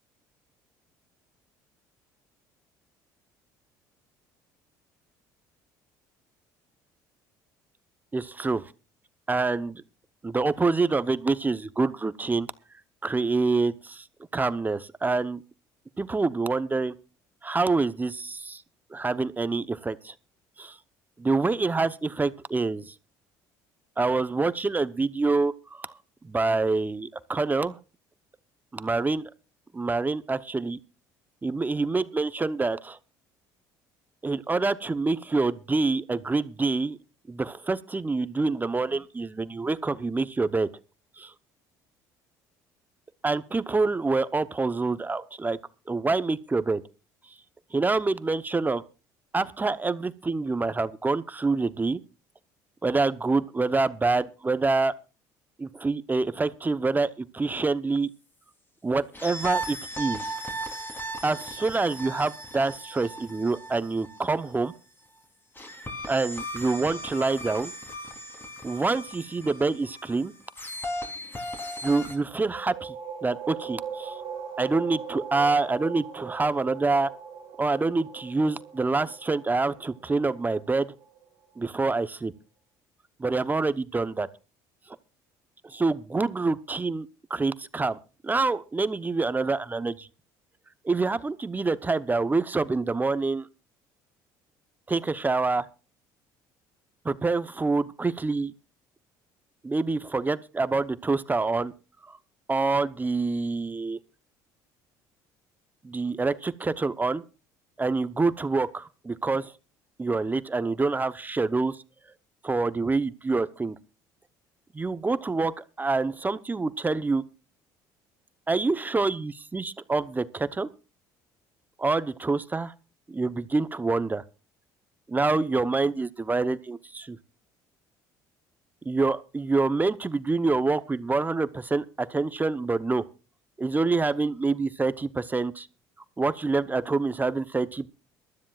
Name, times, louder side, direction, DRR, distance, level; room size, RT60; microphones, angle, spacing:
voice 1, 8.1-8.6 9.3-9.8 10.2-12.5 13.0-14.1 14.3-15.4 16.0-16.9 17.4-18.6 18.9-20.1 20.6-20.8 21.2-22.9 24.0-25.9 26.2-27.8 28.7-29.2 29.7-30.8 31.4-33.0 34.2-37.0 37.3-40.7 41.2-41.3 43.2-45.6 45.9-46.8 47.7-48.8 49.3-52.0 52.8-54.9 55.6-58.1 58.8-60.3 61.2-64.7 66.1-67.7 68.6-70.3 71.8-73.0 73.2-74.2 74.6-77.1 77.6-80.9 81.6-82.3 83.2-84.3 85.6-88.0 88.2-90.1 90.8-93.5 94.9-95.7 97.0-98.5 99.6-101.7 102.1-102.2 102.5-104.0 105.8-107.2 107.8-109.5 110.0-111.8 112.4-113.7 114.7-117.2 118.5-120.7 121.8-122.7 123.1-124.2 125.1-127.2 128.8-133.0 133.6-135.7 136.2-137.9, right 3 dB, 20° right, 14 dB, 0.8 m, -26 dB
sound 1, 59.1-64.7 65.5-72.2, right 1 dB, 25° left, 3.4 m, -37 dB
sound 2, 72.2-81.7, right 7 dB, 75° right, 2.3 m, -40 dB
22.5 x 12.5 x 2.4 m, 0.32 s
supercardioid pair, 75°, 9 cm